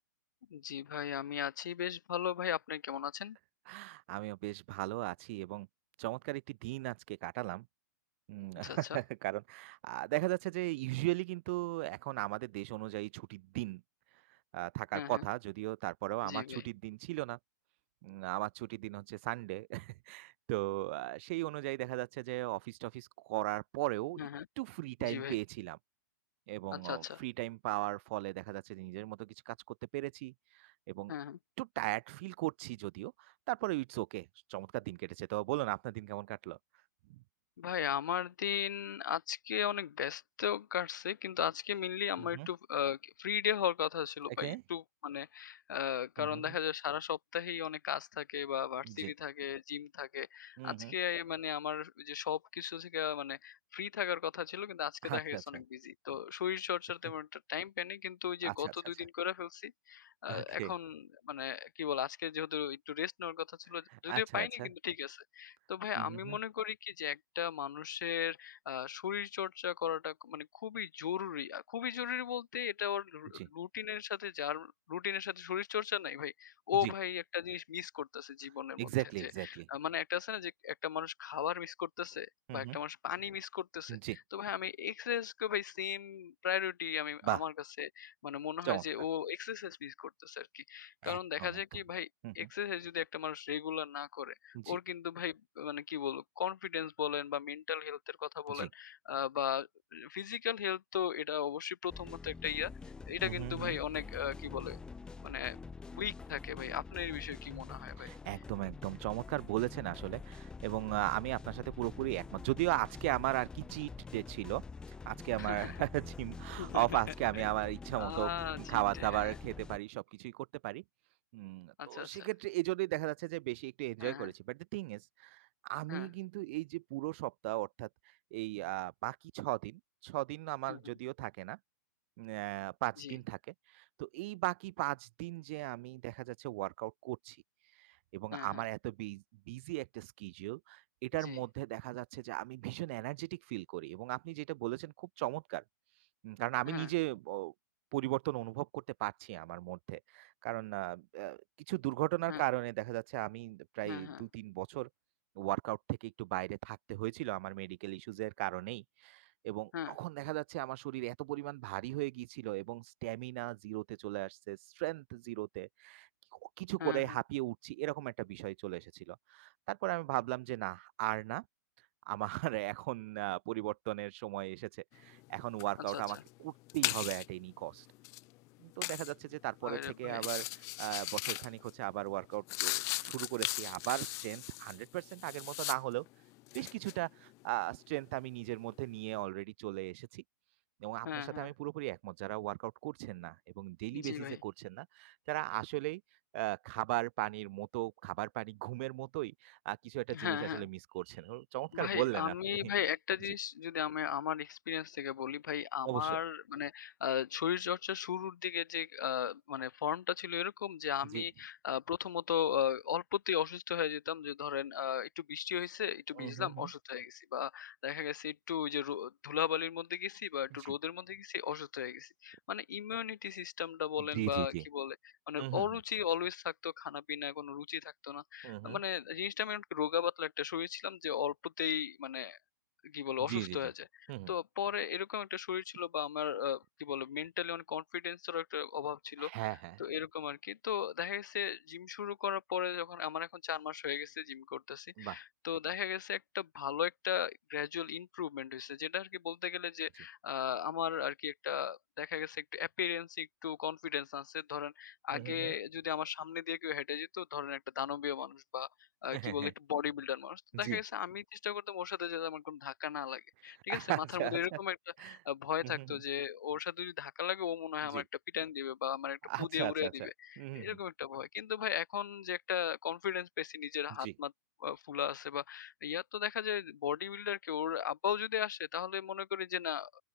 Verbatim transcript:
জি ভাই, আমি আছি বেশ ভালো ভাই। আপনি কেমন আছেন? আমিও বেশ ভালো আছি এবং চমৎকার একটি দিন আজকে কাটালাম। উম আচ্ছা, আচ্ছা। কারণ আ দেখা যাচ্ছে যে ইউজুয়ালি কিন্তু এখন আমাদের দেশ অনুযায়ী ছুটির দিন আ থাকার হ্যাঁ, হ্যাঁ। কথা। যদিও তারপরেও জি আমার ভাই। ছুটির দিন ছিল না। উম আমার ছুটির দিন হচ্ছে সানডে। তো আ সেই অনুযায়ী দেখা যাচ্ছে যে অফিস-টফিস করার পরেও হ্যাঁ, হ্যাঁ। একটু ফ্রি জি টাইম ভাই। পেয়েছিলাম। এবং আচ্ছা, অ আচ্ছা। ফ্রি টাইম পাওয়ার ফলে দেখা যাচ্ছে যে নিজের মতো কিছু কাজ করতে পেরেছি এবং হ্যাঁ, হ্যাঁ। একটু টায়ার্ড ফিল করছি যদিও। তারপরেও ইটস ওকে। চমৎকার দিন কেটেছে। তো বলুন আপনার দিন কেমন কাটলো? ভাই আমার দিন আজকে অনেক ব্যস্ত কাটছে। কিন্তু আজকে মেইনলি হু, আমার হু। একটু আ ফ্রি ডে হওয়ার কথা ছিল ভাই। ওকে। একটু মানে আ হু, কারণ হু, হু। দেখা যায় সারা সপ্তাহেই অনেক কাজ থাকে বা জি। ভার্সিটি থাকে, জিম থাকে। হু, হু। আজকে মানে আমার ওই যে সবকিছু থেকে মানে ফ্রি থাকার কথা ছিল কিন্তু আজকে দেখা আচ্ছা, গেছে আচ্ছা। অনেক বিজি। তো শরীরচর্চার তেমন একটা টাইম পাইনি। কিন্তু ওই যে আচ্ছা, গত আচ্ছা, দুই আচ্ছা। দিন করে ফেলছি। আ ওকে। এখন মানে কি বলে আজকে যেহেতু একটু রেস্ট নেওয়ার কথা ছিল যদিও আচ্ছা, পাইনি আচ্ছা। কিন্তু ঠিক আছে। তো ভাই হু, হু, আমি হু। মনে করি কি যে একটা মানুষের আ শরীরচর্চা করাটা ক মানে খুবই জরুরি। আ খুবই জরুরি বলতে এটা ওর রু জি। রুটিনের সাথে যার রুটিনের সাথে শরীরচর্চা নাই ভাই, ও জি। ভাই একটা জিনিস মিস করতেছে জীবনের মধ্যে এক্সাক্টলি, যে এক্সাক্টলি। আ মানে একটা আছে না যে একটা মানুষ খাবার মিস করতেছে হু, বা হু। একটা মানুষ পানি মিস করতেছে। জি। তো ভাই আমি এক্সারসাইজ কে ভাই সেম প্রায়োরিটি আমি বাহ! আমার কাছে মানে মনে হয় যে চমৎকার। ও এক্সারসাইজ মিস করতেছে আরকি। কারণ দেখা একদম, যায় কি একদম। ভাই হু, হু। এক্সারসাইজ যদি একটা মানুষ রেগুলার না করে জি, ওর কিন্তু ভাই মানে কি বলবো কনফিডেন্স বলেন বা মেন্টাল হেলথ এর কথা জি। বলেন আ বা ফিজিক্যাল হেলথ তো এটা অবশ্যই প্রথমত একটা ইয়া এটা হু, হু, কিন্তু হু। ভাই অনেক আ কি বলে মানে উইক থাকে ভাই। আপনার এই বিষয়ে কি মনে হয় ভাই? একদম, একদম চমৎকার বলেছেন আসলে এবং আ আমি আপনার সাথে পুরোপুরি একমত। যদিও আজকে আমার আরকি চিট ডে ছিল। আজকে আমার জিম অফ। আজকে আমি আমার আ ইচ্ছামত চিট ডে খাবার-দাবার হ্যাঁ। খেতে পারি, সবকিছুই করতে পারি। উম তো আচ্ছা, আচ্ছা। সেক্ষেত্রে এজন্যই দেখা যাচ্ছে যে বেশি একটু এনজয় হ্যাঁ, হ্যাঁ, করেছি। বাট দ্যা থিং ইস আমি হ্যাঁ, কিন্তু এই যে পুরো সপ্তাহ অর্থাৎ এই আ বাকি ছয় দিন, ছয় দিন আমার হ্যাঁ, হ্যাঁ। যদিও থাকে না। অ্যা পাঁচ জি। দিন থাকে। তো এই বাকি পাঁচ দিন যে আমি দেখা যাচ্ছে ওয়ার্কআউট করছি এবং হ্যাঁ, হ্যাঁ। আমার এত বিজ বিজি একটা schedule এটার জি। মধ্যে দেখা যাচ্ছে যে আমি ভীষণ এনার্জেটিক ফিল করি এবং আপনি যেটা বলেছেন খুব চমৎকার। উম কারণ আমি হ্যাঁ, নিজে অ পরিবর্তন অনুভব করতে পারছি আমার মধ্যে। কারণ আ আ কিছু দুর্ঘটনার হ্যাঁ, কারণে দেখা যাচ্ছে আমি প্রায় হ্যাঁ, হ্যাঁ। দুই তিন বছর ওয়ার্কআউট থেকে একটু বাইরে থাকতে হয়েছিল আমার মেডিকেল ইস্যুজ এর কারণেই। এবং হ্যাঁ, তখন দেখা যাচ্ছে আমার শরীর এত পরিমাণ ভারী হয়ে গিয়েছিল এবং স্ট্যামিনা শূন্য তে চলে আসছে, স্ট্রেংথ শূন্য তে। কিছু হ্যাঁ, করে হ্যাঁ। হাঁপিয়ে উঠছি এরকম একটা বিষয় চলে এসেছিল। তারপরে আমি ভাবলাম যে না, আর না। আমার এখন আ পরিবর্তনের সময় এসেছে। এখন আচ্ছা, ওয়ার্কআউট আচ্ছা। আমাকে করতেই হবে at any cost. তো দেখা যাচ্ছে যে তারপরে আরে থেকে ভাই! আবার আ বছরখানেক হচ্ছে আবার ওয়ার্কআউট ও শুরু করেছি। আবার স্ট্রেংথ একশো পার্সেন্ট আগের মতো না হলেও বেশ কিছুটা আ স্ট্রেংথ আমি নিজের মধ্যে নিয়ে অলরেডি চলে এসেছি। এবং আপনার হ্যাঁ, সাথে হ্যাঁ। আমি পুরোপুরি একমত। যারা ওয়ার্কআউট করছেন না এবং ডেইলি জি বেসিস ভাই। এ করছেন না, তারা আসলেই আ খাবার পানির মতো, খাবার পানি ঘুমের মতোই আ কিছু একটা জিনিস হ্যাঁ, হ্যাঁ। আসলে মিস করছেন। ও চমৎকার ভাই বললেন আমি আপনি। ভাই একটা জি, জিনিস যদি আমি আমার এক্সপেরিয়েন্স থেকে বলি ভাই আমার অবশ্যই। মানে আ শরীরচর্চার শুরুর দিকে যে আ মানে ফর্মটা ছিল এরকম যে জি। আমি আ প্রথমত আ অল্পতেই অসুস্থ হয়ে যেতাম যে ধরেন আ একটু বৃষ্টি হইছে, একটু হুম, হুম, ভিজলাম হুম। অসুস্থ হয়ে গেছি বা দেখা গেছে একটু ওই যে রো ধুলাবালির মধ্যে গেছি বা একটু জি। রোদের মধ্যে গেছি অসুস্থ হয়ে গেছি। মানে ইমিউনিটি সিস্টেমটা বলেন জি, বা জি, জি। কি বলে মানে হুম, হুম, হুম। অরুচি অলওয়েজ থাকতো খানা-পিনায় কোনো রুচি থাকতো না। হুম, হুম। মানে জিনিসটা আমি একটু রোগা পাতলা একটা শরীর ছিলাম যে অল্পতেই মানে কি বলে জি, অসুস্থ জি, জি। হয়ে যায়। হুম, হুম। তো পরে এরকম একটা শরীর ছিল বা আমার আ কি বলে মেন্টালি অনেক কনফিডেন্স এরও একটা অভাব ছিল। হ্যাঁ, হ্যাঁ। তো এরকম আরকি। তো দেখা গেছে জিম শুরু করার পরে যখন আমার এখন চার মাস হয়ে গেছে জিম করতেছি। বাহ! তো দেখা গেছে একটা ভালো একটা গ্র্যাজুয়াল ইমপ্রুভমেন্ট হইছে। যেটা আরকি বলতে গেলে যে জি। আ আমার আরকি একটা দেখা গেছে একটু অ্যাপিয়ারেন্স এ একটু কনফিডেন্স আছে। ধরেন হুম, হুম, আগে হুম। যদি আমার সামনে দিয়ে কেউ হেঁটে যেত ধরেন একটা দানবীয় মানুষ বা আ কি হ্যাঁ, বলে হ্যাঁ। একটু বডি বিল্ডার মানুষ। তো জি। দেখা গেছে আমি চেষ্টা করতাম ওর সাথে যাতে আমার কোনো ধাক্কা না লাগে। ঠিক আছে? মাথার আচ্ছা, মধ্যে আচ্ছা। এরকম একটা আ ভয় হুম, হুম, থাকতো হুম। যে ওর সাথে যদি ধাক্কা লাগে ও মনে হয় জি। আমার একটা পিটান দিবে বা আমার একটা ফু আচ্ছা, দিয়ে আচ্ছা, উড়াইয়া আচ্ছা। দিবে। হুম, হুম, হুম। এরকম একটা ভয়। কিন্তু ভাই এখন যে একটা কনফিডেন্স পেয়েছি নিজের জি। হাত-মাত আ ফুলা আছে বা ইয়া তো দেখা যায় বডি বিল্ডার কে ওর আব্বাও যদি আসে তাহলে মনে করি যে না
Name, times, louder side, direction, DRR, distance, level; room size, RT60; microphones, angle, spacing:
voice 1, 0.5-3.4 8.6-9.0 14.9-15.2 16.2-16.6 24.2-24.5 25.0-25.4 26.7-27.2 31.1-31.4 37.6-78.9 79.2-84.0 84.3-87.5 87.8-92.1 92.3-102.7 103.1-104.8 105.2-105.6 106.0-108.1 115.4-115.7 116.6-116.8 118.0-119.3 121.8-122.2 124.0-124.3 125.9-126.1 130.7-130.8 133.0-133.1 138.3-138.6 141.2-141.4 146.7-146.9 152.3-152.4 153.8-154.2 159.7-160.0 166.8-167.0 175.9-176.0 179.6-180.2 191.0-191.5 193.9-194.4 200.1-200.7 201.7-225.0 225.3-232.4 232.8-233.8 234.3-239.5 239.8-258.7 259.0-264.8 265.0-268.0 268.3-274.3 274.6-279.9, left 9 dB, 70° left, 2.1 m, -36 dB
voice 2, 3.7-5.7 6.0-7.7 8.3-13.8 14.5-17.4 18.0-24.3 24.6-25.8 26.5-30.3 30.6-31.1 31.6-36.6 42.2-42.5 44.4-44.6 46.2-46.5 48.8-49.1 50.6-50.9 55.0-55.4 58.4-58.7 60.3-60.7 64.1-64.7 66.0-66.4 73.3-73.5 76.8-76.9 78.8-79.7 82.5-82.8 83.9-84.2 87.2-87.4 88.6-88.8 91.0-91.6 92.2-92.5 94.5-94.8 98.5-98.7 103.2-103.8 108.0-114.6 115.0-118.3 118.6-120.8 121.3-127.9 128.3-131.6 132.2-137.4 137.8-137.9 138.1-145.6 146.2-147.5 147.9-151.4 151.7-154.9 155.4-166.1 166.4-171.4 172.1-177.9 178.6-180.4 180.8-186.0 186.5-190.2 190.8-196.0 196.3-202.3 202.6-202.7 205.8-206.2 211.1-211.3 216.2-216.7 224.1-224.6 225.4-225.7 228.4-228.8 233.3-233.6 234.1-234.3 239.2-239.8 245.0-245.2 255.1-255.5 259.1-259.5 260.6-260.8 263.7-264.6 265.0-265.2 265.6-266.0 267.9-268.0 269.3-269.9 270.4-270.8 274.0-274.1, right 21 dB, 40° right, 1.5 m, -37 dB
sound 1, 101.9-119.8, left 4 dB, 10° left, 4.0 m, -46 dB
sound 2, 175.0-175.3 175.6-177.4 177.9-178.2 178.8-179.1 179.7-179.9 180.1-181.7 182.1-186.1 186.4-187.0, left 23 dB, 30° left, 2.6 m, -38 dB
open air
hypercardioid pair, 155°, 10 cm